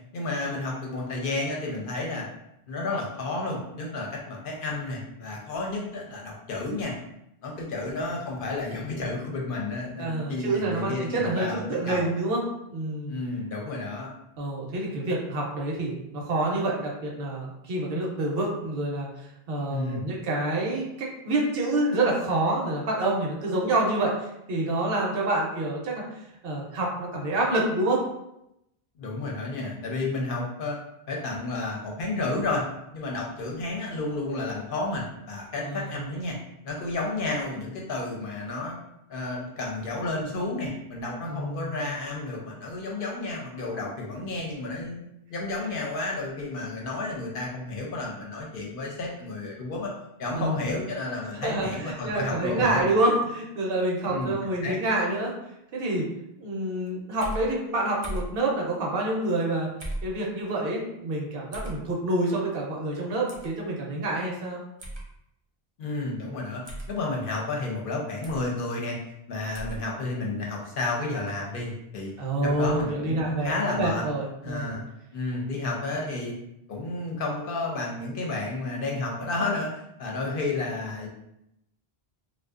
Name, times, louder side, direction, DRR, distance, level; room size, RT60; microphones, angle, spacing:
voice 1, 0.1-2.3 2.7-6.9 7.4-12.1 13.1-14.1 19.7-20.1 29.0-30.8 31.1-32.7 32.9-36.4 36.6-38.8 39.1-45.0 45.3-49.9 50.2-52.8 54.1-54.3 54.6-54.8 65.8-66.6 66.9-69.0 69.3-72.1 72.4-74.0 74.4-74.8 75.1-76.3 76.7-81.1, left 2 dB, 65° left, -1 dB, 0.7 m, -31 dB
voice 2, 10.0-12.4 12.7-13.1 14.4-26.0 26.4-28.0 35.6-36.0 41.2-41.8 50.4-50.6 51.4-55.3 55.7-56.1 56.4-59.7 60.0-64.6 72.2-74.8, right 2 dB, 70° right, -2 dB, 0.8 m, -27 dB
sound 1, 57.2-57.4 58.0-58.3 59.8-60.1 61.5-61.8 63.3-63.5 64.8-65.0 66.6-66.9 68.2-68.5 69.5-69.8, right 1 dB, 45° right, 0.4 m, -35 dB
2.6 x 2.2 x 2.3 m, 0.83 s
omnidirectional pair, 1.1 m